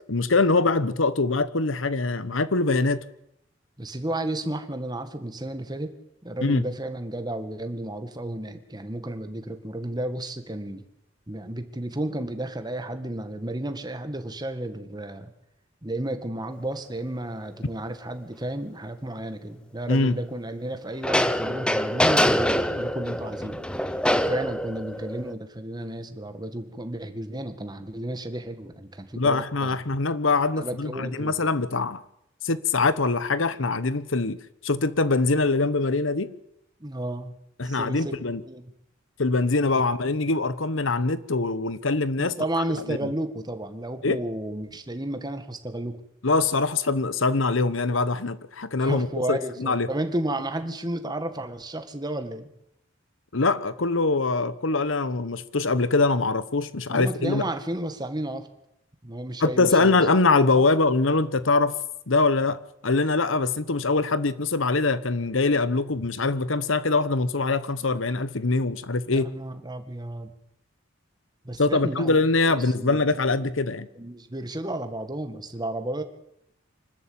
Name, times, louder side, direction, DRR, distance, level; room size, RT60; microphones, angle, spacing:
voice 1, 0.1-3.0 6.4-6.6 19.9-20.1 29.1-32.0 32.4-34.4 34.6-36.3 37.6-38.4 39.2-42.4 42.9-43.0 44.0-44.2 46.2-49.9 53.3-57.4 59.4-61.7 62.1-69.3 71.6-73.9, left 3 dB, 80° left, 15 dB, 1.1 m, -23 dB
voice 2, 3.8-6.0 6.2-10.8 11.3-15.3 15.8-29.8 30.5-31.4 36.8-37.3 37.6-38.7 42.2-46.0 48.8-52.5 56.9-58.5 59.0-60.7 69.1-70.3 71.4-72.2 72.5-73.4 74.0-76.0, right 1 dB, 20° right, 8 dB, 1.8 m, -33 dB
sound 1, 16.5-16.6 21.0-25.3, left 1 dB, 5° left, 0.8 m, -24 dB
25.0 x 13.0 x 8.8 m, 0.80 s
head